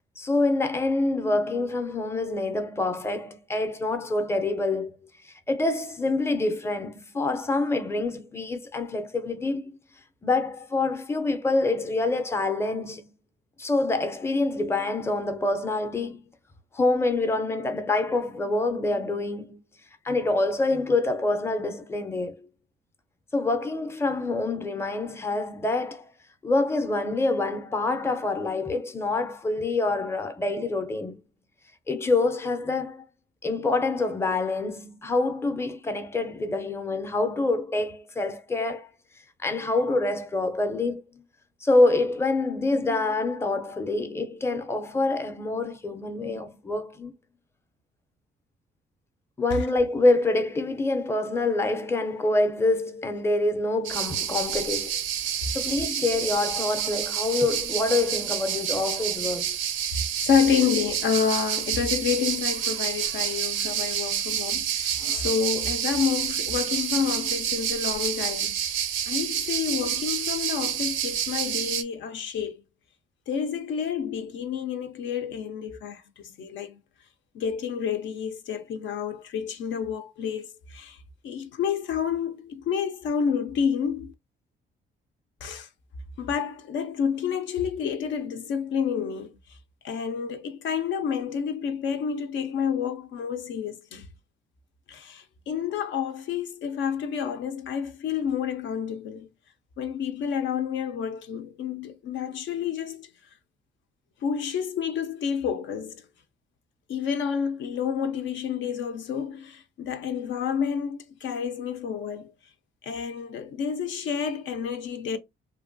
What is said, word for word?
So, in the end, working from home is neither perfect, it's not so terrible. It is simply different. For some, it brings peace and flexibility, but for few people, it's really a challenge. So, the experience depends on the personality, home environment, and the type of work they are doing, and it also includes a personal discipline there. So, working from home reminds us that work is only a one part of our life. It's not fully our uh, daily routine. It shows us the importance of balance, how to be connected with the human, how to take self care, and how to rest properly. So, it when this done thoughtfully, it can offer a more human way of working, one like where productivity and personal life can coexist and there is no com- competition. So please share your thoughts, like how you, what do you think about this office work? Certainly. Uh, it was a great insight provided by you how I work from home. So, as I'm work- working from office since a long time, I'd say working from the office gives my day a shape. There is a clear beginning and a clear end, if I have to say. Like getting ready, stepping out, reaching the workplace. It may sound it may sound routine, but that routine actually created a discipline in me, and it kind of mentally prepared me to take my work more seriously. In the office, if I have to be honest, I feel more accountable when people around me are working. It naturally just pushes me to stay focused. Even on low motivation days, also, the environment carries me forward, and there's a shared energy there.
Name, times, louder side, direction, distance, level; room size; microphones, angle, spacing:
voice 1, 0.2-5.0 5.2-9.6 10.2-13.1 13.6-16.2 16.7-19.6 20.0-22.5 23.3-26.1 26.4-31.2 31.9-33.0 33.4-38.9 39.4-41.2 41.6-47.1 49.4-55.0 55.5-59.6, left 2 dB, 15° left, 0.5 m, -26 dB
sound 1, 53.8-71.8, right 9 dB, 85° right, 0.5 m, -28 dB
voice 2, 59.9-68.6 69.1-72.6 73.3-76.0 76.4-76.8 77.3-80.5 80.7-81.0 81.2-84.1 85.4-85.7 86.2-89.3 89.8-94.1 94.9-99.3 99.8-103.1 104.2-106.0 106.9-112.3 112.8-115.2, left 7 dB, 70° left, 0.5 m, -29 dB
2.9 x 2.2 x 2.5 m
cardioid pair, 90°, 20 cm